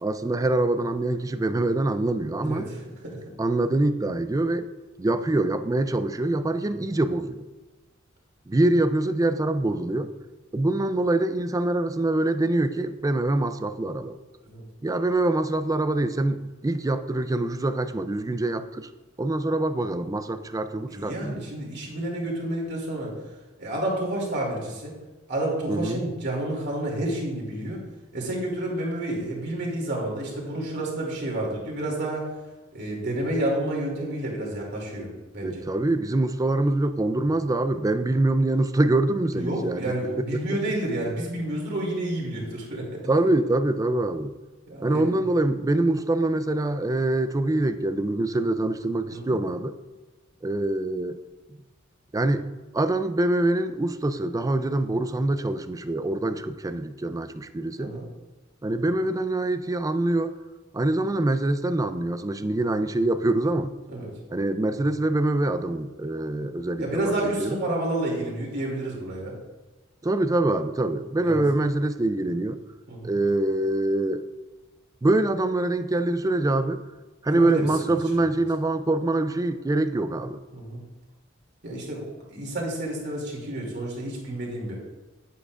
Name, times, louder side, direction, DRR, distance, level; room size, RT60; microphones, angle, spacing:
voice 1, 0.0-2.7 3.4-4.7 5.0-7.4 8.5-10.1 10.5-14.2 14.8-18.9 19.2-21.4 25.7-26.0 35.4-40.4 43.1-44.3 44.8-49.8 50.4-51.2 52.1-52.5 52.7-57.9 58.6-60.3 60.7-63.7 64.3-67.6 70.0-72.6 73.0-74.2 75.0-76.8 77.2-80.4, right 2 dB, 15° right, 11 dB, 0.4 m, -24 dB
voice 2, 2.4-2.8 3.0-3.2 14.4-14.6 20.9-23.2 23.6-24.9 25.3-27.8 28.1-32.3 32.7-35.7 39.3-43.0 44.7-45.1 49.1-49.4 57.8-58.1 63.9-64.1 66.8-69.4 71.2-71.5 72.9-73.1 77.3-77.9 80.5-80.8 81.6-84.7, right 1 dB, 55° right, -2 dB, 2.6 m, -30 dB
9.7 x 8.4 x 2.5 m, 1.2 s
head